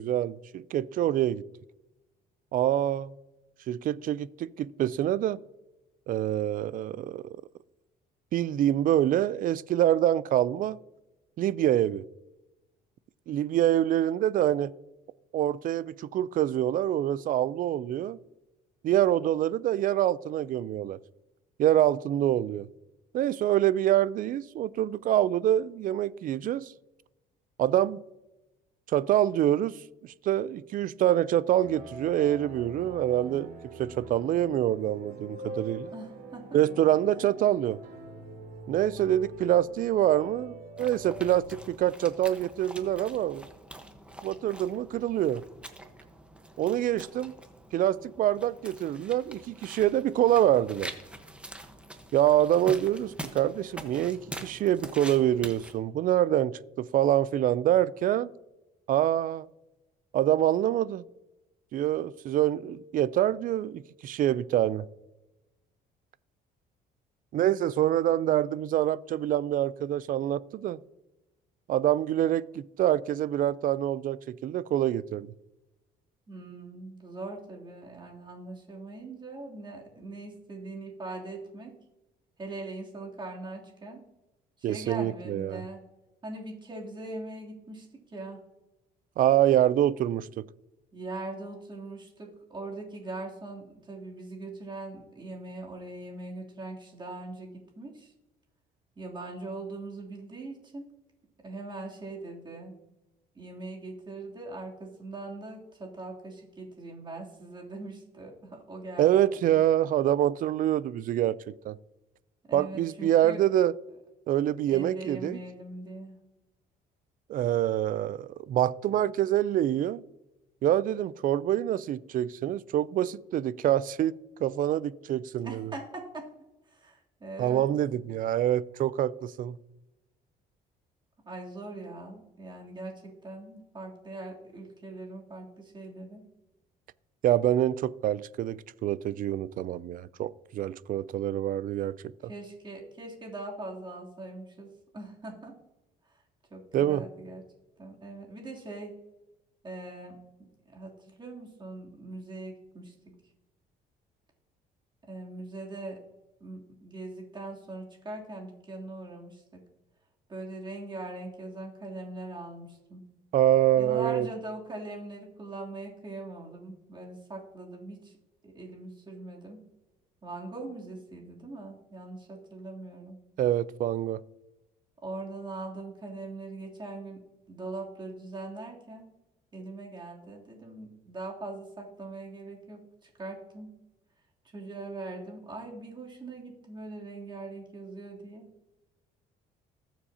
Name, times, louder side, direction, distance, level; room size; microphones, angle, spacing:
voice 1, 0.0-1.4 2.5-3.1 3.7-5.4 6.1-7.3 8.3-10.8 11.4-12.1 13.3-14.7 15.3-18.2 18.8-21.0 21.6-22.7 23.1-26.7 27.6-28.0 28.9-29.8 30.2-33.5 33.8-35.9 36.5-37.8 38.7-43.5 44.2-45.4 46.6-47.3 47.7-50.9 52.1-58.3 58.9-59.5 60.1-61.0 61.7-64.9 67.3-70.8 71.7-75.3 84.6-85.6 89.2-90.5 109.0-111.8 112.5-113.7 114.3-115.4 117.3-120.0 120.6-124.1 124.4-125.7 127.4-129.6 137.2-142.1 146.7-147.0 163.3-164.3 173.4-174.2, right 12 dB, 55° right, 0.4 m, -26 dB
sound 1, 31.6-41.4, right 2 dB, 80° right, 3.2 m, -44 dB
voice 2, 35.9-36.6 76.3-81.7 82.4-84.0 84.6-85.8 86.2-88.4 90.9-98.1 99.0-100.9 101.4-102.7 103.3-109.6 112.5-113.4 114.7-116.2 125.4-126.3 126.7-127.7 131.2-136.2 142.3-144.7 144.9-145.5 146.5-147.4 147.8-148.9 149.6-150.2 150.7-150.9 151.2-153.1 155.0-156.0 156.4-159.6 160.3-163.1 163.8-168.1 168.4-169.6 170.2-173.2 175.0-177.2 177.5-179.1 179.5-183.7 184.5-188.4, right 2 dB, 25° right, 3.0 m, -41 dB
Wet Steps on Liquid and Dirt, 40.8-55.8, right 1 dB, 5° right, 1.1 m, -45 dB
19.5 x 7.3 x 2.8 m
cardioid pair, 110°, 17 cm